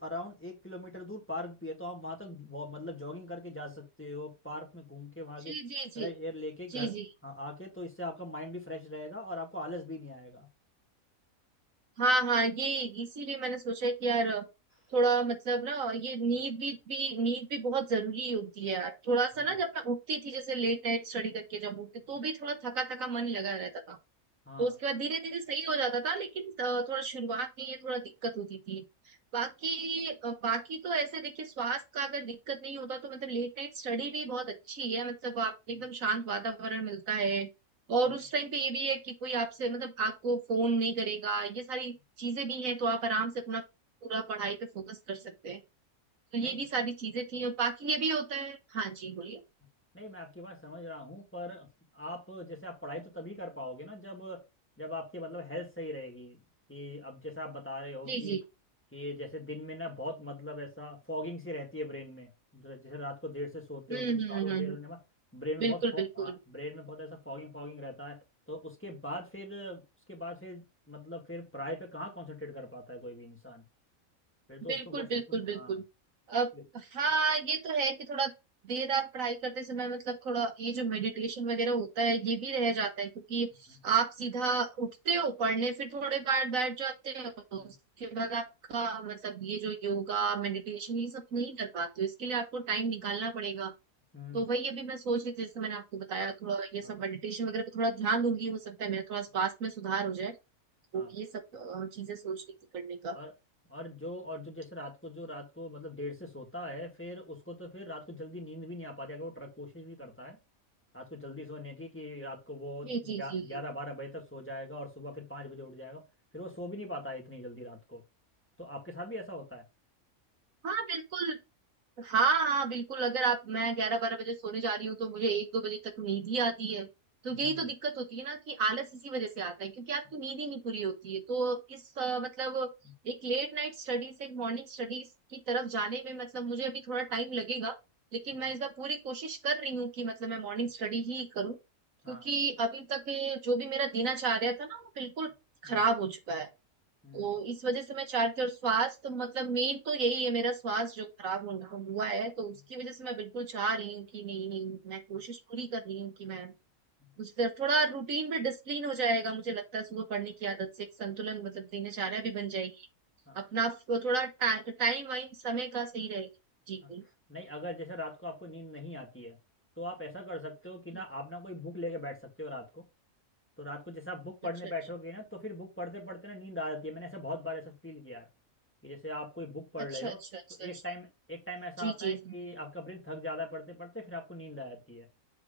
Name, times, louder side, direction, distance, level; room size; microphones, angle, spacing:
voice 1, 0.0-5.5 6.0-7.0 7.2-10.5 19.4-19.6 24.4-24.7 35.7-35.8 46.4-46.6 49.9-51.7 51.9-54.4 54.8-56.4 56.7-58.4 58.9-65.0 65.3-68.2 68.5-69.8 70.1-73.6 74.5-75.1 75.5-75.8 76.5-76.6 83.7-83.8 87.5-87.7 94.1-94.4 96.8-97.0 100.9-101.1 103.1-103.3 103.7-110.4 110.9-116.0 116.3-118.0 118.6-119.6 127.3-127.7 138.4-138.5 142.0-142.3 145.6-145.8 147.0-147.3 163.3-163.4 166.8-166.9 167.3-169.4 169.8-172.8 173.6-178.3 178.8-180.2 180.6-185.1, left 1 dB, 10° left, 1.7 m, -41 dB
voice 2, 5.5-6.1 6.7-7.1 12.0-14.4 14.9-24.0 24.6-28.8 29.3-37.5 37.9-43.6 44.0-45.6 46.3-49.4 58.1-58.4 63.9-64.8 65.6-66.3 74.7-75.8 76.3-78.3 78.6-83.5 83.8-88.4 88.7-93.7 94.3-100.3 100.9-102.4 102.7-103.2 112.8-113.4 120.6-121.4 122.0-126.9 127.2-132.7 133.0-137.7 138.1-141.6 142.1-145.3 145.6-146.5 147.1-156.5 157.2-162.9 163.3-166.3 166.7-167.0 180.0-180.7 181.8-182.3, right 4 dB, 65° right, 1.5 m, -32 dB
7.3 x 3.2 x 5.1 m
omnidirectional pair, 1.5 m